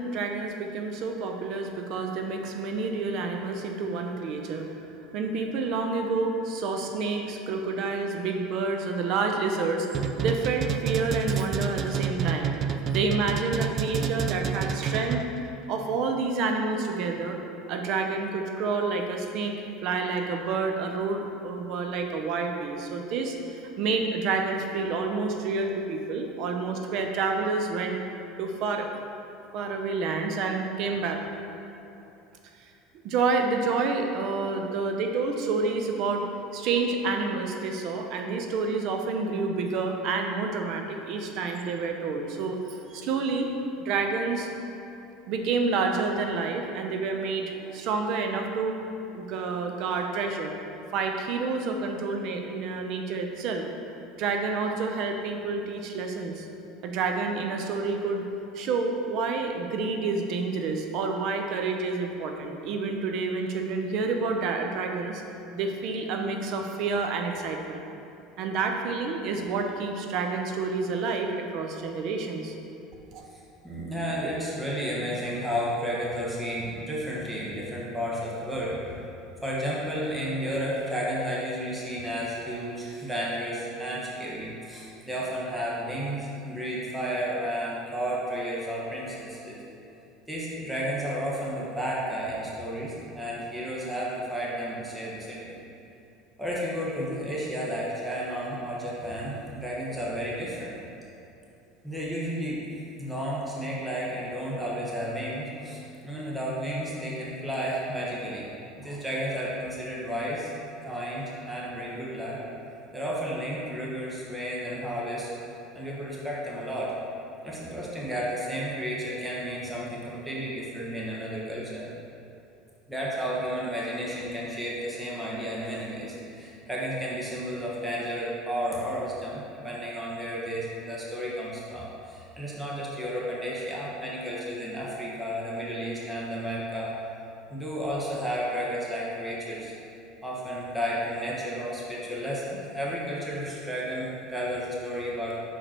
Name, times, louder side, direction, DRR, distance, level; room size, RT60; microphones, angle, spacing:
voice 1, 0.0-4.8 5.1-12.5 12.9-15.2 15.7-17.4 17.7-19.6 19.8-28.0 28.4-28.9 29.5-31.2 33.0-36.3 36.5-43.5 43.8-44.5 45.3-48.8 49.1-50.5 50.9-53.7 54.2-56.4 56.8-58.2 58.5-65.2 65.5-67.9 68.4-72.5 73.1-73.2, right 4 dB, 60° right, 4 dB, 0.7 m, -29 dB
sound 1, 9.9-15.5, right 7 dB, 40° right, 0.3 m, -28 dB
voice 2, 73.2-79.0 79.4-89.6 90.3-95.5 96.4-100.7 101.8-102.7 103.0-108.5 108.8-110.5 110.8-112.4 112.9-115.3 115.7-116.9 117.4-121.9 122.9-136.9 137.5-139.7 140.2-145.4, equal, 5° right, -6 dB, 1.3 m, -32 dB
5.9 x 5.1 x 4.4 m, 2.7 s
supercardioid pair, 105°, 0 cm